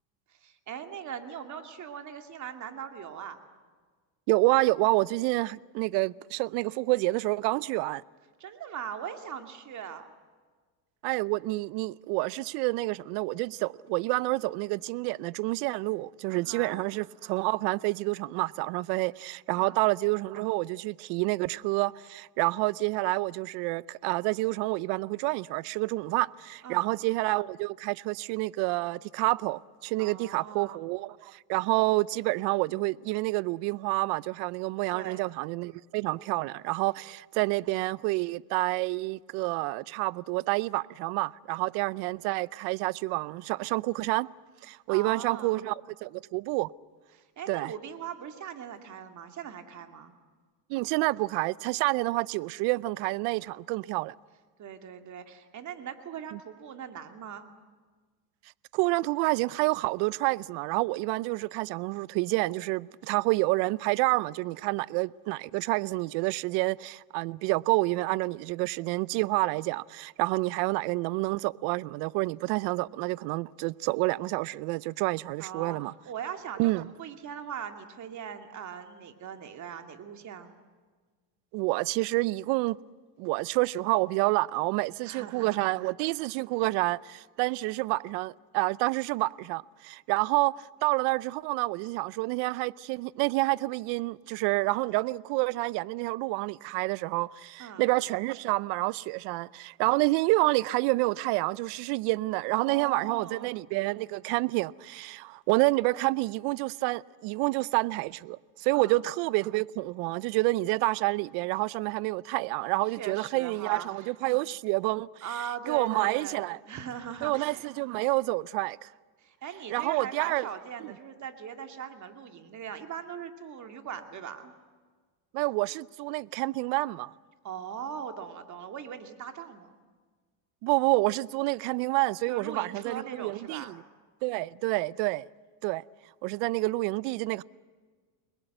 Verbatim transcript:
哎，那个你有没有去过那个新西兰南岛旅游啊？有啊有啊，我最近还那个圣那个复活节的时候刚去完。真的吗？我也想去。哎，我你你我是去的那个什么的，我就走，我一般都是走那个经典的中线路，就是基本嗯哼。上是从奥克兰飞基督城嘛，早上飞，然后到了基督城之后，我就去提那个车，然后接下来我就是呃在基督城我一般都会转一圈，吃个中午饭，然嗯。后接下来我就开车去那个 t i c a p o 去那个蒂卡坡哦。湖，然后基本上我就会因为那个鲁冰花嘛，就还有那个牧羊人对。教堂，就那个非常漂亮。然后在那边会待一个差不多待一晚上吧，然后第二天再开下去往上上库克山。我一般上库克山哦。会走个徒步。哎，那对，鲁冰花不是夏天才开的吗？现在还开吗？嗯，现在不开，它夏天的话九十月份开的那一场更漂亮。对对对。哎，那你在库克山徒步那难吗？库克山徒步还行，它有好多 tracks 嘛。然后我一般就是看小红书推荐，就是它会有人拍照嘛，就是你看哪个哪个 tracks 你觉得时间啊、比较够，因为按照你的这个时间计划来讲，然后你还有哪个你能不能走啊什么的，或者你不太想走，那就可能就走个两个小时的，就转一圈就出来了哦，嘛。我要想就徒嗯，步一天的话，你推荐啊、呃哪个哪个呀、哪个路线啊？我其实一共，我说实话，我比较懒啊。我每次去库克山，我第一次去库克山，当时是晚上，啊，当时是晚上。然后到了那儿之后呢，我就想说，那天还天天那天还特别阴，就是然后你知道那个库克山沿着那条路往里开的时候，那边嗯。全是山嘛，然后雪山。然后那天越往里开越没有太阳，就是是阴的。然后那天晚上我在那里哦。边那个 camping，我那里边 camping 一共就三，一共就三台车，所以我就嗯。特别特别恐慌，就觉得你在大山里边，然后上面还没有太阳，然后就觉得黑确实云压城，我哈。就怕有雪崩啊，给我对对对。埋起来，所以我那次就没有走 track。哎，你然后我这个还蛮第二，少见的，就是在直接在山里面露营这个样，一般都是住旅馆对吧？没有，我是租那个 camping van 嘛。哦，我懂了懂了，我以为你是搭帐篷。不不，我是租那个 camping van，所以就是我是晚上在那个露营车那露营地。种是吧？对对对对，我是在那个露营地，就那个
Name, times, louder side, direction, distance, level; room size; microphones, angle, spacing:
voice 1, 0.3-3.4 8.4-10.1 16.3-16.8 19.5-19.8 26.6-26.9 30.0-30.8 34.9-35.3 44.7-45.6 47.1-50.1 54.6-57.5 75.4-75.8 76.1-76.7 77.0-80.5 85.0-85.7 86.5-86.6 97.6-97.9 102.6-103.5 108.7-109.0 113.0-113.9 114.2-114.4 115.2-117.7 119.2-124.5 127.4-129.8 132.3-133.8, right 8 dB, 35° right, 2.5 m, -40 dB
voice 2, 4.3-8.0 11.0-44.3 44.6-45.7 46.0-46.7 47.5-47.7 50.7-54.1 56.3-56.4 58.7-75.9 76.6-76.9 81.5-82.8 83.2-115.1 115.7-116.6 117.2-118.9 119.7-120.5 125.3-127.1 130.6-133.8 134.2-135.3 135.6-135.8 136.2-137.4, right 22 dB, 55° right, 0.7 m, -28 dB
29.5 x 21.0 x 7.9 m
supercardioid pair, 115°, 47 cm